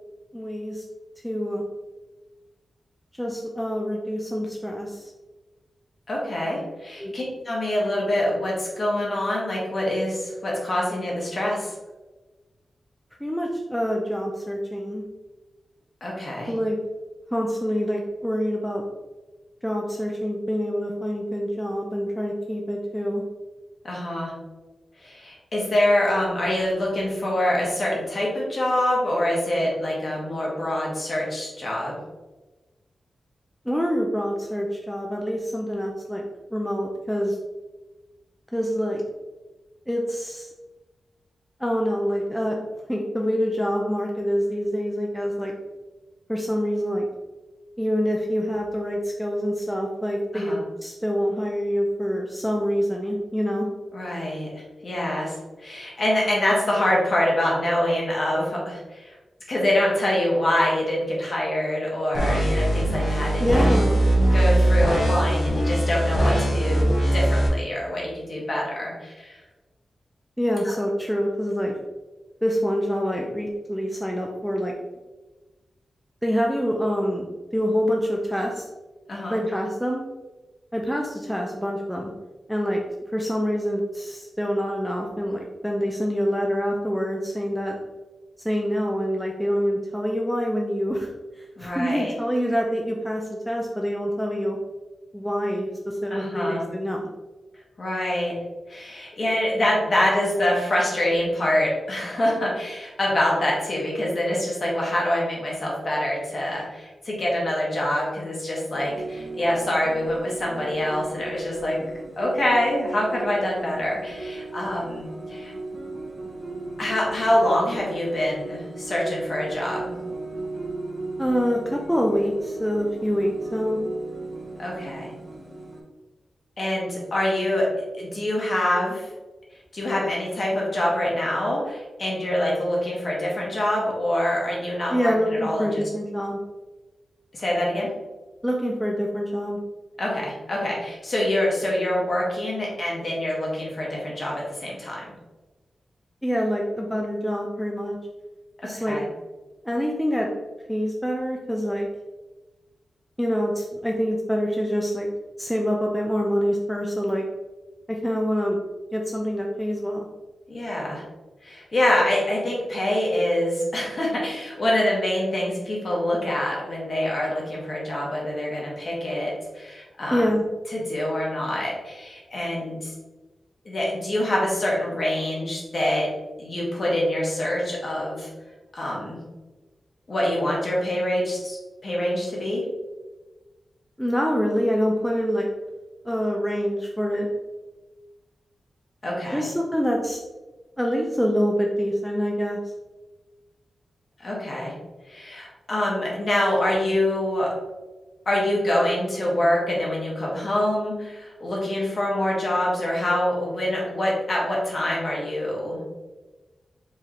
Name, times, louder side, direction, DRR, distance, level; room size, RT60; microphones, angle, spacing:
voice 1, 0.3-0.8 1.2-1.6 3.2-5.1 7.0-7.1 13.2-15.0 16.5-16.8 17.3-18.8 19.6-23.2 33.7-36.2 36.5-37.4 38.5-39.0 39.9-40.5 41.6-42.6 42.9-45.5 46.3-47.1 47.8-50.5 50.8-53.7 63.4-64.0 70.4-71.7 72.4-74.7 76.2-77.3 77.5-78.6 79.3-80.0 80.7-82.1 82.5-82.8 83.1-87.7 88.4-91.1 91.6-94.6 95.1-97.0 121.2-123.8 134.9-136.4 138.4-139.6 146.2-148.0 148.6-149.0 149.6-150.3 150.7-151.9 153.2-155.1 155.4-157.3 157.9-158.6 158.9-160.0 170.1-170.4 184.0-185.5 186.0-187.3 189.3-190.2 190.8-192.6, equal, ahead, -1 dB, 0.4 m, -26 dB
voice 2, 6.1-11.8 16.0-16.5 23.8-24.3 25.0-31.9 50.3-50.6 53.9-54.5 54.8-59.2 59.5-63.6 64.3-69.4 70.6-70.7 79.1-79.4 91.6-92.1 96.1-96.6 97.8-98.3 98.7-111.8 112.2-115.5 116.8-120.0 124.6-125.1 126.6-127.7 128.0-129.1 129.7-135.8 137.3-137.9 140.0-145.1 148.6-149.0 160.5-161.0 161.4-170.3 170.7-172.9 173.6-176.1 176.4-178.3 178.7-179.2 180.1-181.6 181.8-182.6 189.0-189.5 194.2-194.7 195.1-197.5 198.3-205.8, left 1 dB, 40° left, -3 dB, 1.4 m, -25 dB
sound 1, 62.1-67.5, right 1 dB, 65° left, 1.3 m, -21 dB
sound 2, 108.7-125.8, right 2 dB, 30° right, 0.9 m, -36 dB
4.7 x 3.5 x 3.0 m, 1.2 s
wide cardioid pair, 140°, 0 cm